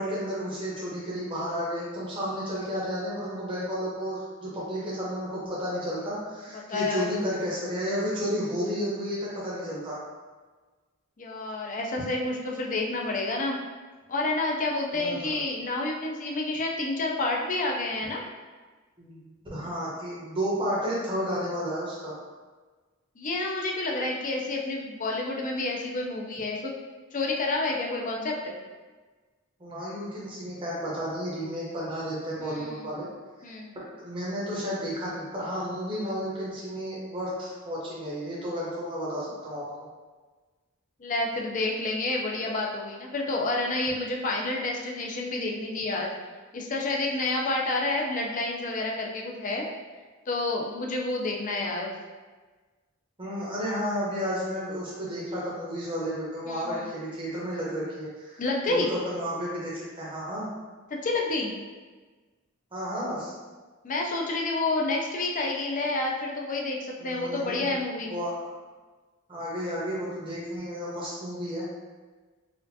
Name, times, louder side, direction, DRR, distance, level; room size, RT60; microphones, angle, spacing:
voice 1, 0.0-10.0 12.0-12.1 14.9-15.4 19.0-19.3 19.5-22.1 29.6-33.1 33.4-33.5 34.0-39.6 53.2-58.4 58.7-60.5 62.7-63.3 67.0-67.7 68.1-68.3 69.3-71.7, equal, 25° right, -7 dB, 0.8 m, -32 dB
voice 2, 6.7-7.1 11.2-13.6 14.1-18.2 23.2-26.7 27.1-28.5 32.4-32.8 33.4-33.7 41.0-46.1 46.5-49.6 50.3-51.9 56.5-56.8 58.4-58.9 60.9-61.5 63.8-68.1, left 2 dB, 40° left, -1 dB, 0.5 m, -29 dB
4.2 x 2.5 x 2.7 m, 1.3 s
head